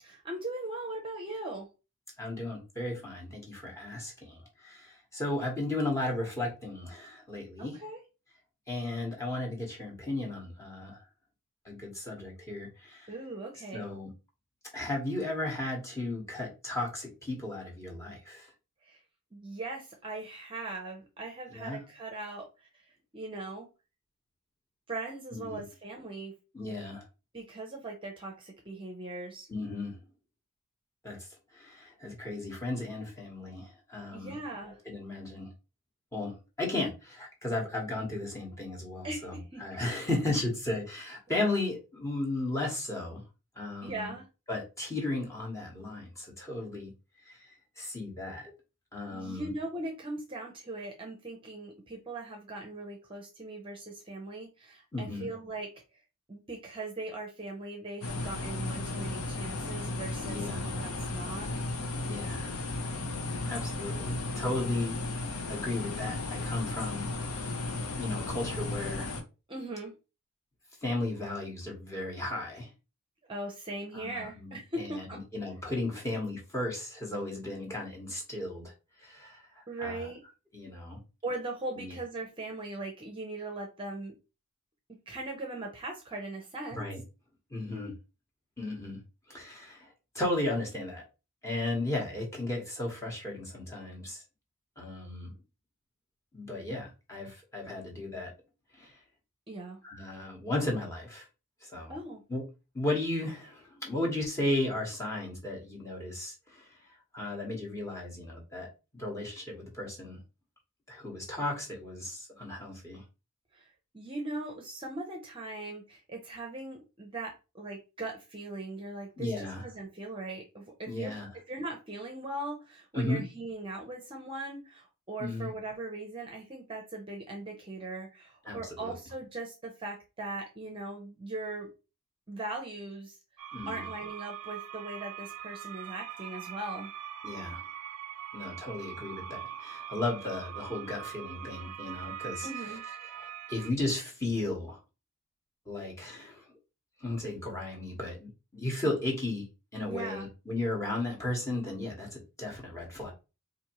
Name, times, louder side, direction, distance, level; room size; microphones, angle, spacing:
voice 1, 0.0-1.7 7.6-8.0 13.1-13.9 18.8-19.0 19.3-22.7 23.1-23.7 24.9-26.3 27.3-29.5 34.1-34.8 39.0-39.6 43.8-44.3 49.1-55.7 56.3-61.5 69.5-69.9 73.3-75.2 79.7-80.2 81.2-84.1 85.1-86.8 99.5-99.8 101.9-102.2 113.5-121.1 121.5-131.7 132.3-133.2 133.7-136.9 142.4-142.8 149.9-150.3, right 2 dB, 25° right, 0.7 m, -39 dB
voice 2, 2.2-7.8 8.7-11.0 11.6-13.1 13.7-14.1 14.7-18.5 21.5-21.8 25.3-25.6 26.5-27.0 29.5-30.0 31.0-31.2 31.5-34.4 34.7-35.5 36.1-43.2 43.5-44.1 44.5-46.9 47.2-48.5 48.9-49.5 54.9-55.3 60.2-60.8 62.0-62.6 63.4-69.1 70.8-72.7 73.9-78.7 79.0-80.1 80.5-81.0 81.8-82.0 86.7-87.0 87.5-87.9 88.6-89.0 89.3-91.0 91.4-94.2 94.8-95.3 96.3-98.3 98.7-99.0 99.8-101.3 101.6-102.0 102.3-102.4 102.7-106.8 107.1-108.7 108.9-110.2 110.9-113.0 119.2-119.6 120.9-121.3 122.9-123.2 125.2-125.5 128.4-128.9 133.5-133.9 137.2-137.6 138.3-142.5 143.1-144.8 145.7-146.5 147.0-149.4 149.7-153.1, left 2 dB, 15° left, 1.2 m, -35 dB
sound 1, 58.0-69.2, left 2 dB, 85° left, 0.8 m, -35 dB
sound 2, 133.4-143.7, right 10 dB, 85° right, 0.4 m, -42 dB
4.3 x 2.6 x 2.9 m
head